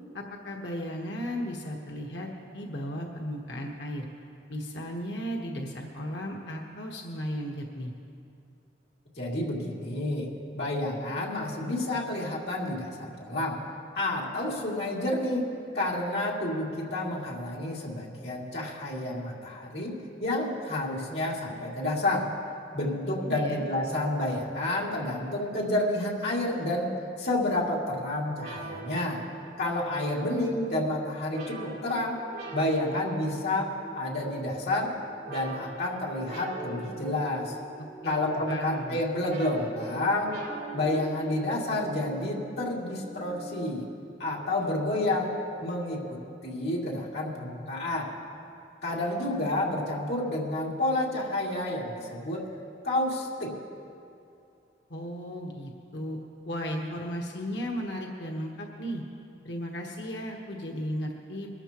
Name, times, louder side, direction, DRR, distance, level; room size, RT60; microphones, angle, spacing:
voice 1, 0.1-4.0 4.5-7.9 23.3-23.6 38.0-38.2 38.5-39.0 54.9-56.2 56.5-59.0 59.4-61.5, equal, 80° left, 0 dB, 1.2 m, -35 dB
voice 2, 9.2-10.3 10.5-13.6 13.9-15.5 15.7-22.3 22.7-26.9 27.2-29.2 29.6-32.2 32.5-34.9 35.3-37.5 38.0-40.3 40.7-43.8 44.2-45.3 45.6-48.1 48.8-52.4 52.8-53.5, left 1 dB, 65° left, -5 dB, 2.6 m, -30 dB
sound 1, 28.4-44.6, right 2 dB, 75° right, 3.2 m, -44 dB
22.0 x 13.5 x 3.0 m, 2.6 s
head